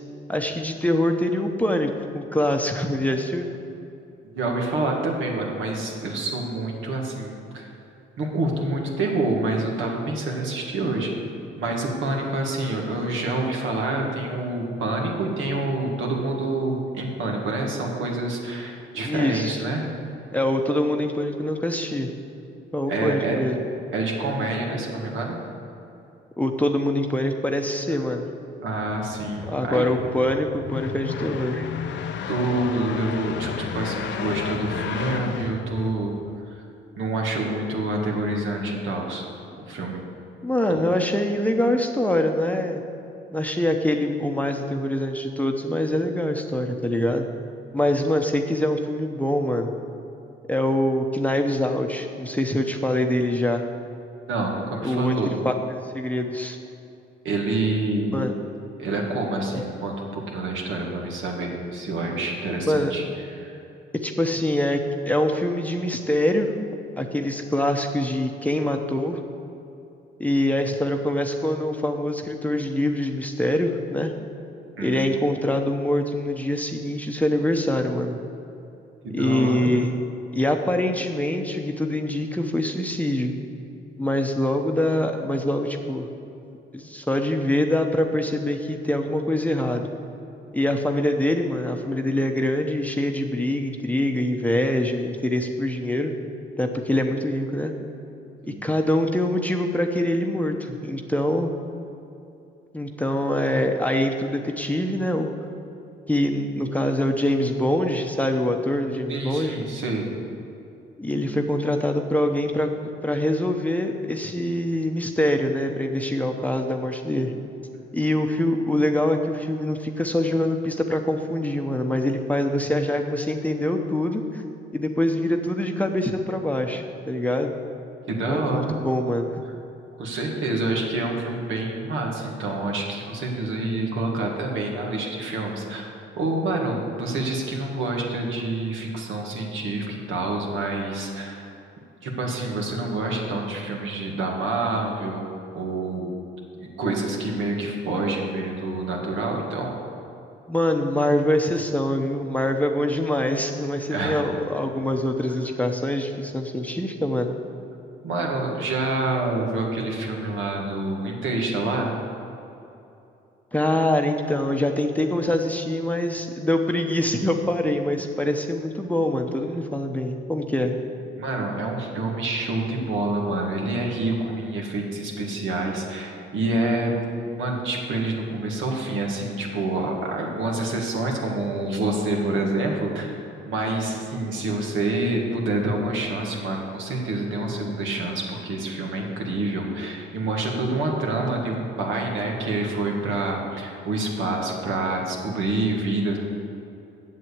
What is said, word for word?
Acho que de terror teria o Pânico, o clássico. Já assistiu? Já ouvi falar também, mano, mas eu sou muito assim. Não curto muito terror, mas eu tava pensando em assistir hoje. Mas o Pânico, assim, eu, eu já ouvi falar, eu tenho o Pânico e tenho Todo Mundo em Pânico, né? São coisas diferentes, Isso. né? É o Todo Mundo em Pânico eu nunca assisti. É o É, Pânico mesmo. é, é de comédia, né? Se não me engano. O Todo Mundo em Pânico parece ser, mano. Ah, sim. Agora o Aí, Pânico, o Pânico é de terror. tu, tu, tu, tipo assim, tu gostou do filme ou tu não achou muito aterrorizante e tal, o filme? Mano, eu achei legal a história, né? Não achei aquele o mais aterrorizante de todos, mas é legal a história, tá ligado? Mas, mano, se você quiser um filme bom, mano, é o Knives Out. Não sei se eu te falei dele já. Não, nunca me O Oito de falou. Fatos e Segredos. Ele, Mano, ele é como assim? Conta um pouquinho da história pra mim saber se eu acho mano, interessante. é tipo assim, é, é um filme de mistério, aqueles clássicos de quem matou. E a história começa quando um famoso escritor de livros de mistério, né? Ele é Uhum. encontrado morto no dia seguinte do seu aniversário, mano. Que da hora. E, e aparentemente o que tudo indica foi suicídio. Mas logo dá, mas logo tipo, só de ver dá pra perceber que tem alguma coisa errada. E a família dele, mano, a família dele é grande, cheia de briga, intriga, inveja, interesse por dinheiro, né? Porque ele é muito rico, né? E cada um tem um motivo pra querer ele morto. Então, então é, aí entra o detetive, né? O, que no caso é o James Bond, sabe o ator do James Sim, Bond? sim, sei. E ele foi contratado por alguém para para resolver esse mistério, né? Para investigar o caso da morte dele. E o fil- o legal é que o filme não fica só jogando pista para confundir, mano, mas ele faz você achar que você entendeu tudo e depois vira tudo de cabeça para baixo, tá ligado? Que da É muito hora. bom, mano. Com certeza, eu acho que é um filme bem massa, então eu acho que com certeza eu iria colocar também na lista de filmes. Ô, Barão, você disse que não gosta de ficção científica e tal, mas, tipo assim, você não gosta então de filmes de, da Marvel ou coisas que meio que fogem meio do natural, então? Mano, Marvel é exceção, viu? Marvel é bom demais. Mas você tem al- algumas outras indicações de ficção científica, mano? Mano, já viu aquele filme lá do Interestelar? Cara, então, eu já tentei começar a assistir, mas deu preguiça que eu parei. Mas parece ser muito bom, mano. Todo mundo fala bem. Como que é? Mano, é um filme show de bola, mano. Ele é rico em efeitos especiais e é, mano, te prende do começo ao fim, assim, tipo, há algumas exceções, como você, por exemplo, mas, sim, se você puder dar uma chance, mano, com certeza dê uma segunda chance, porque esse filme é incrível e mostra toda uma trama de um pai, né, que ele foi para o espaço para descobrir vida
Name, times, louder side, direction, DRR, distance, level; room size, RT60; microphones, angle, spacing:
voice 1, 0.3-3.5 19.0-19.7 20.3-22.1 22.7-23.6 26.4-28.3 29.4-31.7 40.4-42.8 43.3-47.3 47.7-49.7 50.5-53.6 54.8-56.6 58.1-58.3 59.5-59.6 62.7-62.9 64.0-64.8 65.1-66.5 67.0-69.2 70.2-74.1 74.8-78.2 79.1-79.9 80.3-83.3 84.0-86.1 86.7-89.9 90.5-96.1 96.6-97.7 98.6-101.5 102.7-105.3 106.1-109.6 111.0-112.7 113.0-117.3 117.9-124.4 124.7-127.5 128.3-129.3 150.5-157.3 163.5-170.7, left 1 dB, 5° left, 4 dB, 0.9 m, -24 dB
voice 2, 4.4-7.7 8.2-11.1 11.6-19.9 22.9-23.4 23.9-25.4 28.6-29.9 32.3-36.2 36.5-36.6 37.0-39.3 39.6-40.0 54.3-55.3 57.2-58.2 58.8-63.0 63.3-63.6 74.8-75.0 79.0-79.8 98.4-98.7 109.1-110.1 128.1-128.8 130.0-141.5 142.0-146.1 146.8-149.7 153.9-154.2 158.0-161.9 171.2-177.0 177.3-183.2 183.4-196.2, right 2 dB, 80° right, 0 dB, 1.8 m, -27 dB
sound 1, 28.8-36.4, left 7 dB, 65° left, 0.6 m, -32 dB
7.7 x 7.5 x 8.3 m, 2.7 s
cardioid pair, 90°, 20 cm